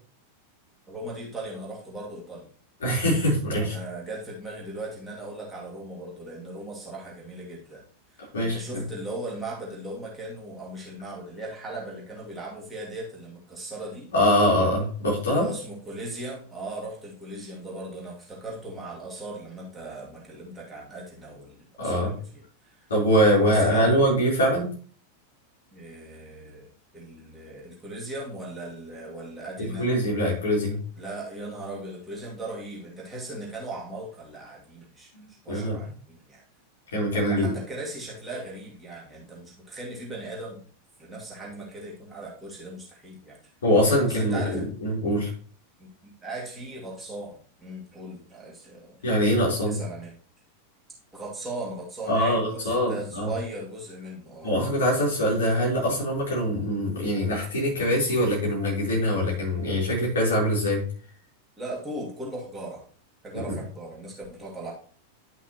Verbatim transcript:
روما دي ايطاليا، انا رحت برضو ايطاليا. ماشي. انا جت في دماغي دلوقتي ان انا اقول لك على روما برضو، لان روما الصراحه جميله جدا. انت ماشي. شفت اللي هو المعبد اللي هم كانوا، او مش المعبد، اللي هي الحلبه اللي كانوا بيلعبوا فيها ديت اللي متكسره دي، اه اه اه اللي هو رحتها. اسمه كوليزيوم. اه رحت الكوليزيوم ده برضه، انا افتكرته مع الاثار لما انت ما كلمتك عن اتينا والاثار اللي اه فيها. طب و- بس وهل هو جه فعلا؟ آه، ال- الكوليزيوم ولا ال- ولا اتينا؟ الكوليزيوم، لا الكوليزيوم. لا يا نهار ابيض، الكوليزيوم ده رهيب، انت تحس ان كانوا عمالقه اللي قاعدين، مش مش بشر آه. عاديين يعني. كان كان وكان حتى بي الكراسي شكلها غريب، يعني انت مش متخيل ان في بني ادم في نفس حجمك كده يكون قاعد على الكرسي ده، مستحيل يعني. هو اصلا اصل انت كان عارف نقول قاعد فيه غطسان. مم، قول عايز يعني ايه ناقصان؟ تسأل عن ايه؟ غطسان غطسان اه عادي، بس انت غطسان اه. صغير جزء منه. هو اه اصلا كنت عايز اسال السؤال ده، هل اصلا هما كانوا م- يعني نحتين الكراسي ولا كانوا منجدينها ولا كان يعني شكل الكراسي عامل ازاي؟ لا، طوب كله حجارة، حجارة في حجارة، الناس كانت بتقعد عليها.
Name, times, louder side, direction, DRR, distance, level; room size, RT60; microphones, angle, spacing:
voice 1, 0.9-2.5 3.6-7.8 8.1-14.1 15.3-22.9 23.4-23.9 25.7-26.6 26.9-29.9 31.0-36.4 37.1-40.6 41.0-43.4 44.0-44.7 45.8-49.0 49.6-50.1 51.1-54.5 61.6-62.8 63.2-64.7, right 2 dB, 10° right, -4 dB, 2.8 m, -38 dB
voice 2, 2.8-3.8 8.3-8.8 14.1-15.4 21.8-22.1 22.9-24.7 29.6-30.8 35.5-35.8 36.9-37.5 43.6-45.3 49.0-49.8 52.1-53.3 54.4-60.8 63.5-63.6, equal, 65° left, -3 dB, 4.1 m, -23 dB
11.5 x 5.9 x 3.1 m, 0.43 s
figure-of-eight pair, 90°, 0 cm